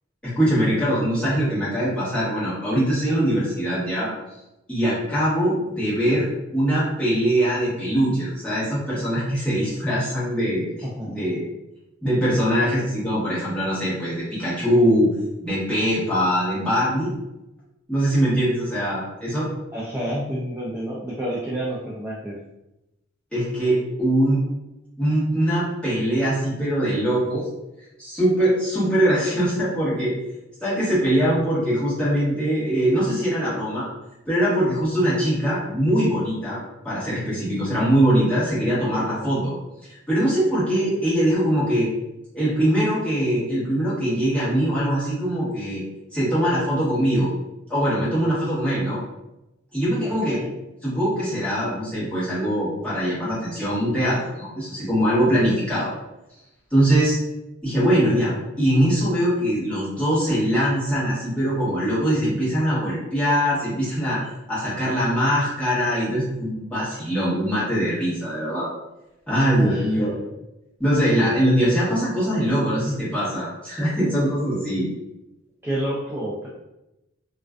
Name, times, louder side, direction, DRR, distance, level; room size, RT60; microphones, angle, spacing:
voice 1, 0.2-4.1 4.7-6.3 6.5-11.4 12.0-15.1 15.4-17.1 17.9-19.5 23.3-24.4 25.0-27.5 28.0-30.1 30.6-33.9 34.3-36.6 36.8-39.5 39.8-41.9 42.3-45.8 46.1-47.3 47.7-49.0 49.7-50.4 50.8-55.9 56.7-57.2 57.6-68.7 69.3-70.1 70.8-74.9, equal, 5° left, -10 dB, 1.0 m, -22 dB
voice 2, 10.8-11.3 19.7-22.4 50.0-50.5 69.6-70.1 75.6-76.5, right 1 dB, 15° right, -7 dB, 0.3 m, -29 dB
2.4 x 2.2 x 2.3 m, 0.94 s
head